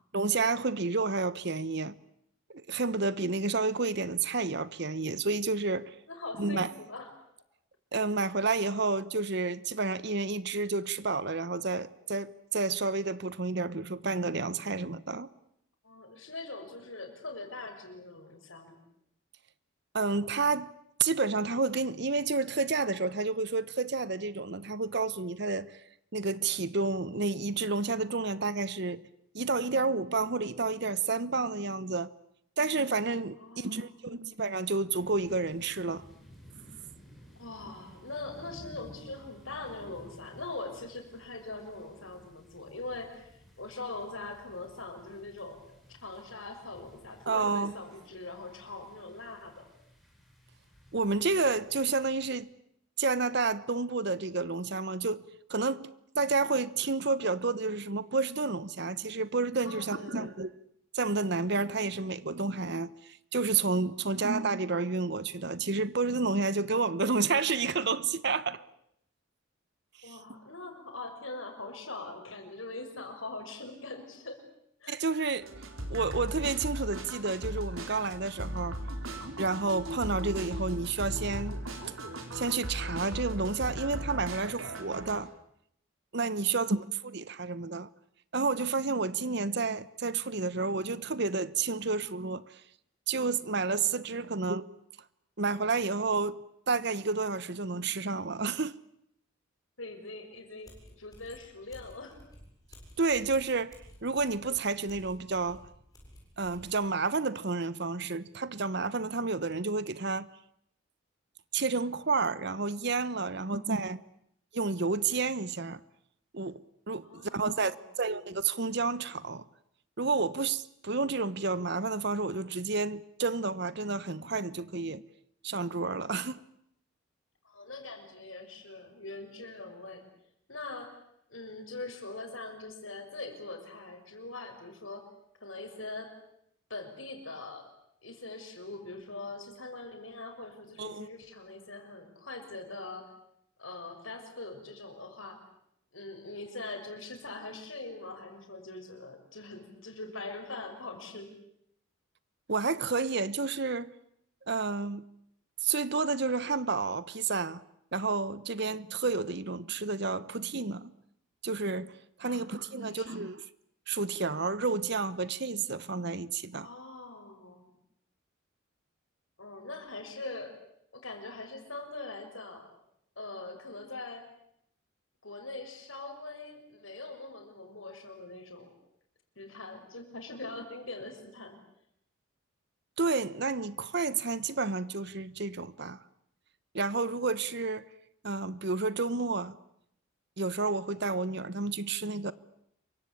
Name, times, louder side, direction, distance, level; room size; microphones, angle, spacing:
voice 1, 0.1-1.9 2.5-5.9 6.4-6.7 7.9-15.3 19.9-20.7 21.0-25.7 26.1-29.0 29.3-32.1 32.6-36.1 47.3-47.7 50.9-52.5 53.0-55.2 55.5-60.5 60.9-62.9 63.3-68.6 70.0-70.1 74.9-75.5 75.9-78.8 79.4-81.6 82.3-85.3 86.1-87.9 88.3-92.4 93.1-94.7 95.4-96.4 96.7-98.8 103.0-105.6 106.4-110.3 111.5-114.0 114.5-115.8 116.3-119.4 120.0-125.0 125.4-126.4 140.8-141.1 152.5-153.9 154.5-155.0 155.6-157.6 157.9-160.9 161.4-161.9 162.2-163.4 163.9-166.7 183.0-186.0 186.7-187.8 188.2-189.6 190.4-192.3, right 4 dB, 55° right, 1.0 m, -30 dB
voice 2, 6.1-7.1 15.8-18.8 33.4-34.0 37.4-45.6 45.9-49.6 59.6-60.3 70.0-74.4 74.8-75.0 86.5-86.6 99.8-102.2 113.3-113.6 117.0-117.9 127.4-130.0 130.5-131.0 131.3-135.0 135.4-136.1 136.7-137.7 138.0-143.1 143.6-145.4 145.9-151.3 162.2-162.4 162.8-163.2 166.6-167.7 169.4-170.5 170.9-172.7 173.2-174.2 175.2-178.7 179.4-181.6, left 3 dB, 80° left, 6.1 m, -42 dB
sound 1, 34.9-52.3, equal, ahead, 7.1 m, -56 dB
sound 2, 75.4-85.2, right 1 dB, 85° right, 4.2 m, -38 dB
sound 3, 100.4-100.5 100.6-106.8, left 1 dB, 20° left, 7.8 m, -53 dB
28.0 x 24.0 x 8.6 m
head